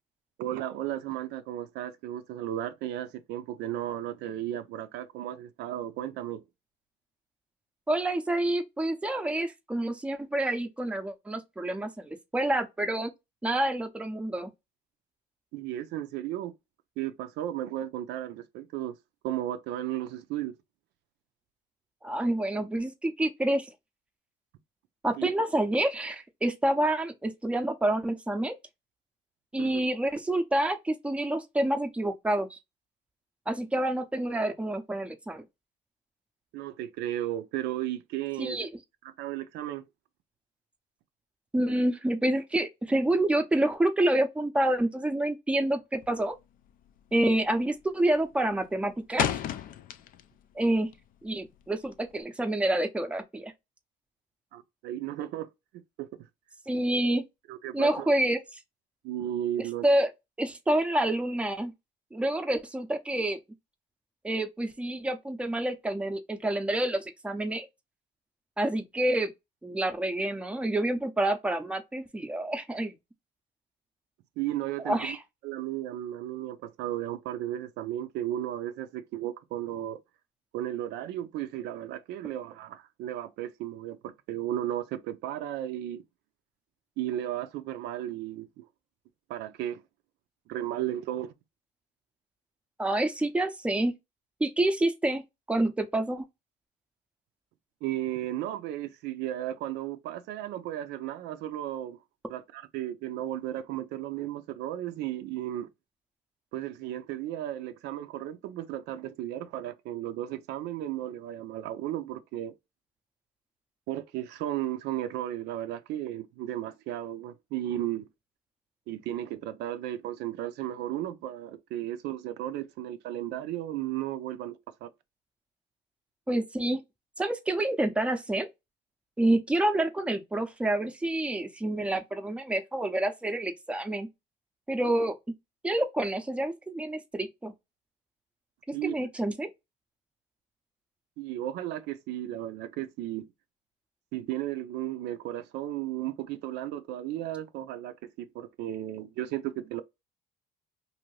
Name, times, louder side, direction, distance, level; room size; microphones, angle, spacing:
voice 1, 0.4-6.4 15.5-16.5 17.0-19.0 19.2-20.5 25.2-25.3 29.6-29.8 36.5-38.7 39.0-39.8 54.5-55.5 56.0-56.1 57.5-58.1 59.0-59.8 74.4-75.2 75.4-80.0 80.5-86.0 87.0-88.7 89.3-89.8 90.5-91.3 97.8-102.0 102.3-105.7 106.5-112.5 113.9-118.1 118.9-124.9 138.7-139.0 141.2-143.3 144.1-149.8, right 12 dB, 85° right, 0.4 m, -34 dB
voice 2, 7.9-13.1 13.4-14.5 22.0-23.7 25.0-28.6 29.5-32.6 33.5-35.4 38.4-38.7 41.5-46.4 47.1-49.3 50.5-50.9 51.2-53.5 56.7-57.2 57.7-58.4 59.6-60.1 60.4-61.7 62.1-63.4 64.2-67.7 68.6-69.3 69.6-72.9 74.8-75.2 92.8-93.9 94.4-95.2 95.5-96.2 126.3-126.8 127.2-128.5 129.2-134.1 134.7-135.2 135.6-137.5 138.7-139.5, right 1 dB, 5° right, 0.5 m, -28 dB
sound 1, 45.9-46.3 46.6-47.0 47.3-47.8 48.1-50.4 50.7-52.2, left 10 dB, 55° left, 0.4 m, -33 dB
2.6 x 2.6 x 3.1 m
cardioid pair, 110°, 17 cm